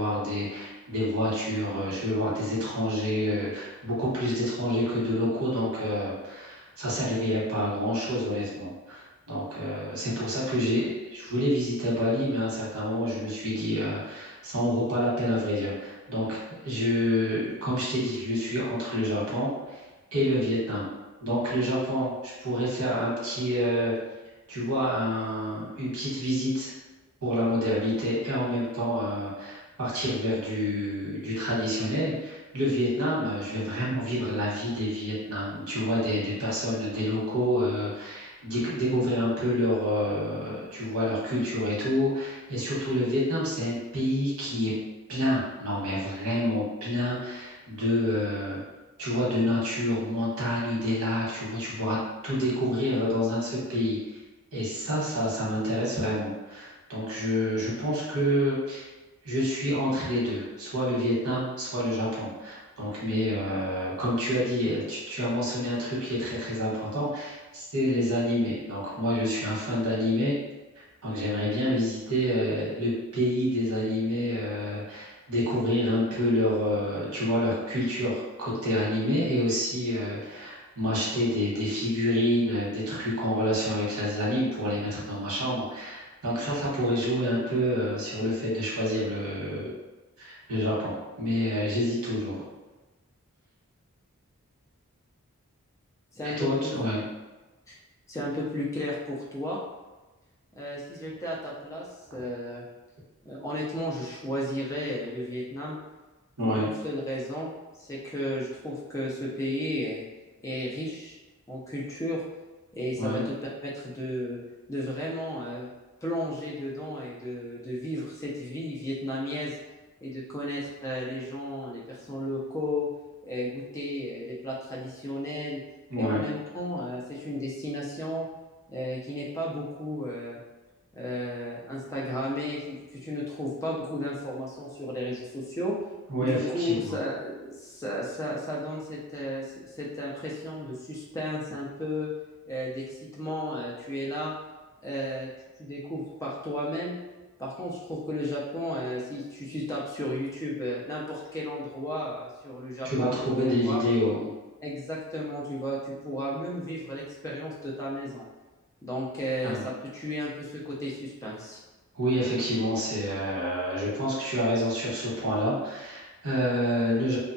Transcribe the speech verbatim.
Voir des des voitures, heu, je vais voir des étrangers, heu, beaucoup plus d'étrangers que de locaux donc heu, ça servirait pas à grand chose honnêtement. Donc heu, c'est pour ça que j'ai je voulais visiter Bali, mais à un certain moment, je me suis dit, heu: «Ça en vaut pas la peine à vrai dire». Donc je comme je t'ai dit, je suis entre le Japon et le Vietnam. Donc le Japon, je pourrais faire un petit, heu, tu vois, un une petite visite pour la modernité et en même temps, heu, partir vers du du traditionnel. Le Vietnam, heu, je vais vraiment vivre la vie des Vietnam, tu vois? Des des personnes, des locaux, heu, déc découvrir un peu leur, heu, tu vois, leur culture et tout et surtout le Vietnam, c'est un pays qui est plein, non mais vraiment plein de, heu, tu vois, de nature, montagne, des lacs, tu vois? Tu pourras tout découvrir dans un seul pays et ça ça ça m'intéresse vraiment. Donc je je pense que je suis entre les deux, soit le Vietnam, soit le Japon. Donc mais heu, comme tu as dit, heu, tu tu as mentionné un truc qui est très, très important, c'est les animés. Donc moi, je suis un fan d'animés, donc j'aimerais bien visiter, heu, le pays des animés, heu, découvrir un peu leur, heu, tu vois, leur culture côté animé et aussi, heu, m'acheter des des figurines, heu, des trucs en relation avec les animes pour les mettre dans ma chambre. Donc ça, ça pourrait jouer un peu, heu, sur le fait de choisir le le Japon, mais heu, j'hésite toujours. C'est un Et peu toi, tu plus ouais. c'est un peu plus clair pour toi. Heu, si j'étais à ta place, heu heu, honnêtement, je choisirais le Vietnam pour une Ouais. seule raison, c'est que je trouve que ce pays est est riche en culture et ça va Ouais. te permettre de de vraiment, heu, plonger dedans et de de vivre cette vie vietnamiaise et de connaître, heu, les gens, les personnes locaux et goûter, heu, des plats traditionnels et en Ouais. même temps, heu, c'est une destination, heu, qui n'est pas beaucoup, heu heu, instagrammée, que que tu ne trouves pas beaucoup d'informations sur les réseaux sociaux. Ouais, Du coup, effectivement. ça ça ça ça donne cette, heu, c cette impression de suspense un peu, heu, d'excitement, heu, tu es là, heu, tu tu découvres par toi-même. Par contre, je trouve que le Japon, heu, si tu tu tapes sur YouTube, heu, n'importe quel endroit, heu, sur le Tu vas Japon, tu trouver vas des voir vidéos. exactement, tu vas tu pourras même vivre l'expérience de ta maison. Donc heu, ça Ah. peut tuer un peu ce côté suspense. Oui, effectivement, c'est, heu, je pense que tu as raison sur ce point-là. Heu, le Ja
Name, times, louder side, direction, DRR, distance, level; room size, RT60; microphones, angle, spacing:
voice 1, 0.0-19.8 20.1-20.8 21.2-24.0 24.5-26.7 27.2-44.7 45.1-48.6 49.0-52.0 52.2-54.0 54.5-58.9 59.2-70.4 71.0-89.7 90.2-92.4 96.2-97.0 106.4-106.7 113.0-113.2 125.9-126.2 136.1-137.0 152.8-154.3 159.4-159.6 161.9-167.2, equal, 75° right, -6 dB, 1.0 m, -28 dB
voice 2, 96.1-96.7 97.7-97.8 98.1-99.6 100.6-101.9 102.1-102.6 103.2-105.8 106.4-107.5 107.8-110.0 110.4-111.2 111.5-112.2 112.7-113.3 113.6-114.4 114.7-115.7 116.0-119.6 120.0-122.9 123.2-125.6 126.0-128.3 128.7-130.4 130.9-135.8 136.2-142.1 142.5-144.3 144.8-145.3 145.6-147.0 147.4-153.2 153.5-153.8 154.6-158.2 158.8-161.6, equal, 15° left, -5 dB, 0.4 m, -33 dB
2.6 x 2.2 x 2.6 m, 1.1 s
head